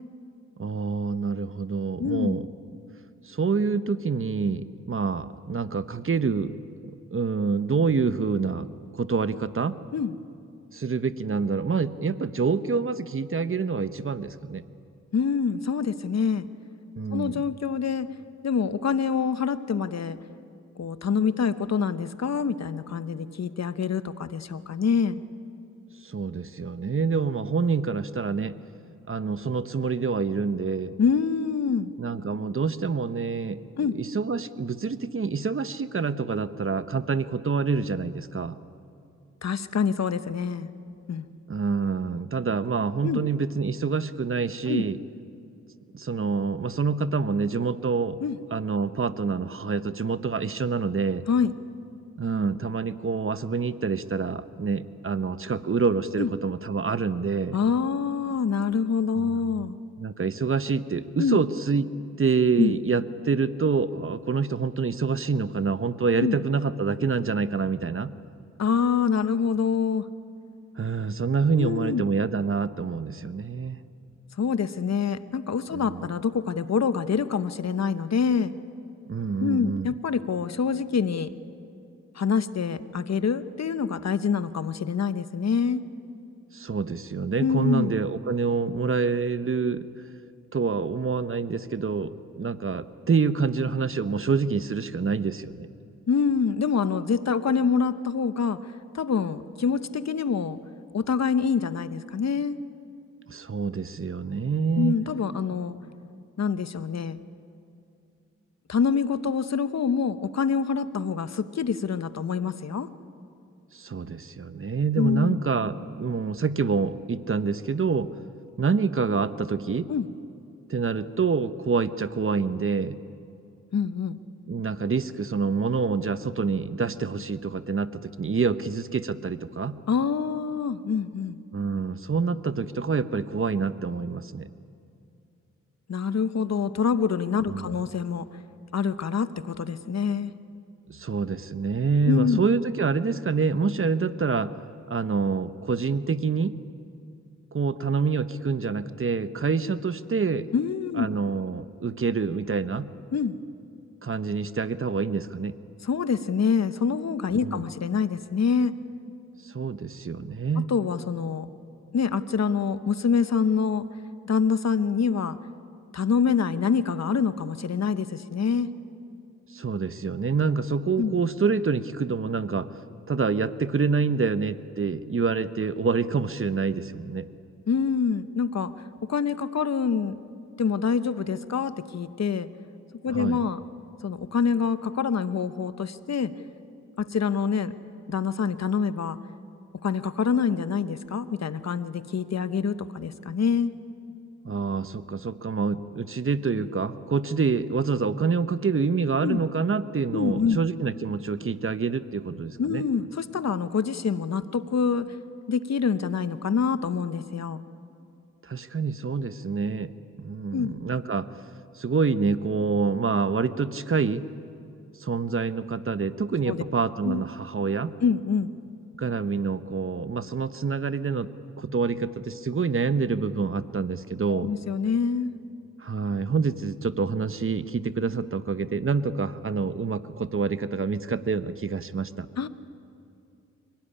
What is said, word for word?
ああ、なるほど。うん。もう、そういう時に、まあ、なんかかける、うん、どういう風な断り方うん。するべきなんだろう。まあ、やっぱ状況をまず聞いてあげるのは一番ですかね。うん、そうですね。うその状ん。況で、でもお金を払ってまで、こう頼みたいことなんですか？みたいな感じで聞いてあげるとかでしょうかね。そうですよね。でも、ま、本人からしたらね、あの、そのつもりではいるんで、うーん。なんかもうどうしてもね、うん。忙し物理的に忙しいからとかだったら簡単に断れるじゃないですか。確かにそうですね。うん。うーん、ただ、まあ、ほんとうん。に別に忙しくないうん。し、その、ま、その方もね、地元うん。あの、パートナーの母親と地元が一緒なので、はい。うん、たまにこう遊びに行ったりしたら、ね、あの、近くうろうろしてるうん。ことも多分あるんで、ああ、なるほど。なんか忙しいってうん。嘘をついうん。てやってると、あ、この人ほんとに忙しいのかな、ほんとはやりたうん。くなかっただけなんじゃないかなみたいな、ああ、なるほど。うん、そんな風うに思われてもん。嫌だなと思うんですよね。そうですね。なんか嘘だったうん。らどこかでボロが出るかもしれないので、うんうんうん、やっぱうん。りこう正直に話してあげるっていうのが大事なのかもしれないですね。そうですよね。うこんなんでん。お金をもらえるとは思わないんですけど、なんかっていう感じの話をもう正直にするしかないですよね。うん、でもあの絶対お金もらった方が、多分気持ち的にもお互いにいいんじゃないですかね。そうですようん、多ね。分あの、なんでしょうね。頼み事をする方もお金を払った方がすっきりするんだと思いますよ。そうですよね。でもなんうん。か、もうさっきも言ったんですけど、何かがあった時うん。ってなると、怖いっちゃ怖いんで、うんうん。なんかリスクそのものをじゃあ外に出してほしいとかってなった時に家を傷つけちゃったりとか、ああ、うんうん。うん、そうなった時とかはやっぱり怖いなって思いますね。なるほど、トラブルになる可能うん。性もあるからってことですね。そうですね。まあ、そうん。ういう時はあれですかね、もしあれだったら、あの、個人的に、こう頼みを聞くんじゃなくて、会社としうて、あん。の、受けるみたいなうん。感じにしてあげた方がいいんですかね。そうですね。その方がいいかもしうん。れないですね。そうですよね。あとはその、ね、あちらの娘さんの旦那さんには頼めない何かがあるのかもしれないですしね。そうですよね。なんかそこをうん。こうストレートに聞くのもなんか、ただやってくれないんだよねって言われて終わりかもしれないですもんね。うん、なんか「お金かかるんでも大丈夫ですか？」って聞いて、そこではい。まあ、そのお金がかからない方法として、あちらのね、旦那さんに頼めば「お金かからないんじゃないんですか？」みたいな感じで聞いてあげるとかですかね。ああ、そっかそっか。まあ、ううちでというか、こっちでわざわざお金をかける意味があるうん。のかなっていうのを、うんうん。正直な気持ちを聞いてあげるっていうことですかね。うん、そしたらあのご自身も納得できるんじゃないのかなと思うんですよ。確かにそうですね。ううん。ん、なんか、すごいね、こう、まあ、割と近い存在の方で、特にやっぱそうですね。パートナーの母親うんうん。絡みの、こう、まあ、そのつながりでの断り方ですごい悩んでる部分あったんですけど、そうですよね。はい、本日ちょっとお話聞いてくださったおかげで、なんとかあの、うまく断り方が見つかったような気がしました。あ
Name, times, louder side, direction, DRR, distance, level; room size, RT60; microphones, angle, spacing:
voice 1, 0.6-2.5 3.2-6.6 6.8-9.8 10.7-14.6 17.0-17.5 26.0-28.6 29.1-30.9 32.0-38.6 41.5-45.0 45.9-48.2 48.5-51.2 52.2-57.6 59.1-59.7 60.0-61.9 62.2-68.1 70.8-73.8 75.7-76.1 79.1-79.9 86.5-89.9 90.5-95.7 103.3-105.0 113.7-118.1 118.6-119.9 120.7-123.0 124.5-129.8 131.5-134.5 137.5-137.7 140.9-144.5 144.9-146.5 147.5-150.5 150.9-152.9 154.0-155.5 157.4-157.6 159.4-160.7 169.5-172.7 173.1-177.3 183.1-183.4 194.4-202.8 208.4-209.9 210.2-211.3 211.7-214.2 215.0-217.9 219.0-221.3 221.6-224.5 225.8-232.3, right 5 dB, 45° right, 13 dB, 1.0 m, -27 dB
voice 2, 2.0-2.4 9.9-10.1 15.1-16.5 17.1-18.1 18.4-20.2 20.8-25.2 31.0-31.9 33.8-33.9 39.4-40.7 41.1-41.3 43.0-43.2 44.7-44.9 48.2-48.4 51.3-51.5 56.2-56.3 57.5-59.8 61.2-61.4 62.6-62.8 66.2-66.4 68.6-70.1 71.6-72.0 74.4-78.5 79.4-81.3 82.1-85.8 87.4-87.9 96.1-98.6 98.9-100.6 100.9-102.6 104.8-105.8 106.4-107.2 108.7-112.9 115.0-115.4 119.9-120.1 123.7-124.2 129.9-131.4 135.9-138.2 138.7-140.3 142.1-142.4 150.5-151.2 153.1-153.3 155.8-158.7 160.7-161.5 161.9-163.9 164.3-165.4 165.9-168.7 171.0-171.1 177.7-178.7 179.0-180.2 180.6-182.5 183.0-183.6 184.0-186.3 187.0-187.7 188.1-189.2 189.8-193.7 196.6-196.7 199.2-199.4 200.1-200.6 202.6-205.1 205.5-207.6 210.5-210.8 216.5-216.6 217.0-217.2 218.0-218.5 224.3-225.3 232.4-232.5, left 6 dB, 65° left, 13 dB, 1.0 m, -26 dB
24.5 x 17.5 x 10.0 m, 2.5 s
cardioid pair, 45°, 29 cm